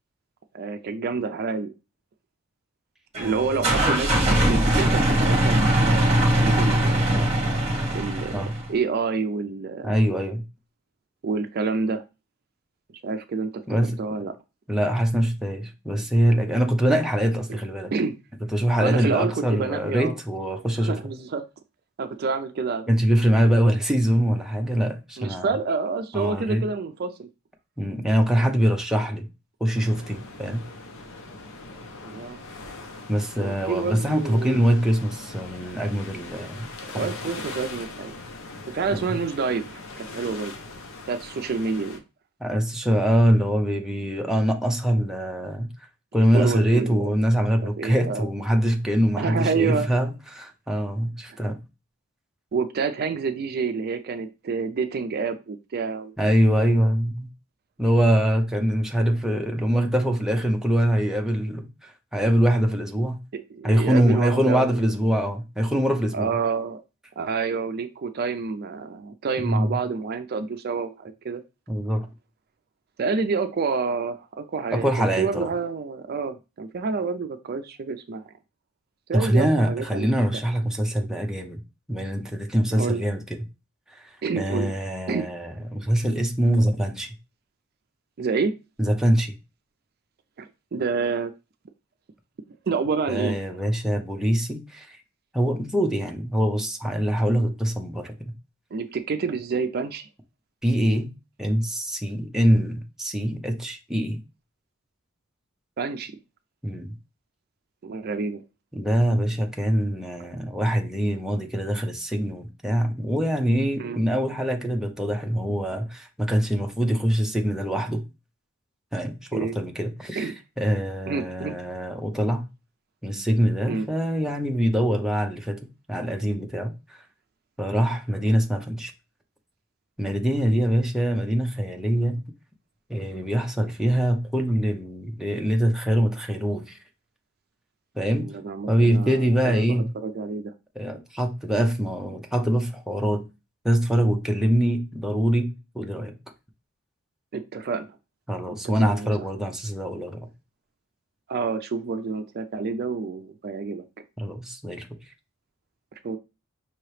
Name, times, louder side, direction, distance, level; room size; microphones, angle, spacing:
voice 1, 0.5-1.7 3.2-7.1 7.9-8.4 8.7-10.1 11.2-12.0 13.0-14.3 17.9-18.1 18.8-20.1 20.8-21.4 22.0-22.9 25.2-27.3 32.0-32.4 33.4-34.7 36.8-38.2 38.7-40.5 41.1-42.0 46.3-47.1 47.8-48.3 49.2-49.9 52.5-56.1 63.3-64.9 66.1-66.8 67.2-71.4 73.0-78.3 79.1-80.1 82.7-83.0 84.2-84.7 85.1-85.3 88.2-88.6 90.4-91.3 92.7-93.4 98.7-100.1 105.8-106.1 107.8-108.4 113.8-114.0 119.3-119.5 120.2-120.4 121.1-121.6 123.7-123.9 138.2-139.6 140.0-140.5 147.3-147.9 148.6-149.3 151.3-153.8 156.0-156.2, right 4 dB, 50° right, 0.4 m, -28 dB
sound 1, 3.1-8.7, right 1 dB, 30° right, 1.2 m, -21 dB
voice 2, 9.8-10.4 13.7-14.0 14.7-17.9 18.5-21.0 22.9-25.6 26.1-26.6 27.8-29.3 29.6-30.6 33.1-36.7 36.9-37.1 38.9-39.0 42.4-45.7 46.1-51.6 56.2-57.3 57.8-63.2 63.6-66.4 69.4-69.8 71.7-72.1 74.7-75.5 79.1-81.6 81.9-83.4 83.9-87.1 88.8-89.3 93.1-95.0 95.3-98.3 100.6-101.1 101.4-104.2 106.6-106.9 108.7-118.0 118.9-120.3 120.6-122.4 123.0-127.0 127.6-128.9 130.0-132.2 132.9-136.8 137.9-138.3 138.7-139.9 140.8-143.3 143.6-146.1 148.3-150.3 154.2-155.0, equal, 5° right, 0.6 m, -24 dB
sound 2, 29.7-42.0, left 3 dB, 70° left, 0.8 m, -41 dB
5.6 x 2.9 x 3.2 m
head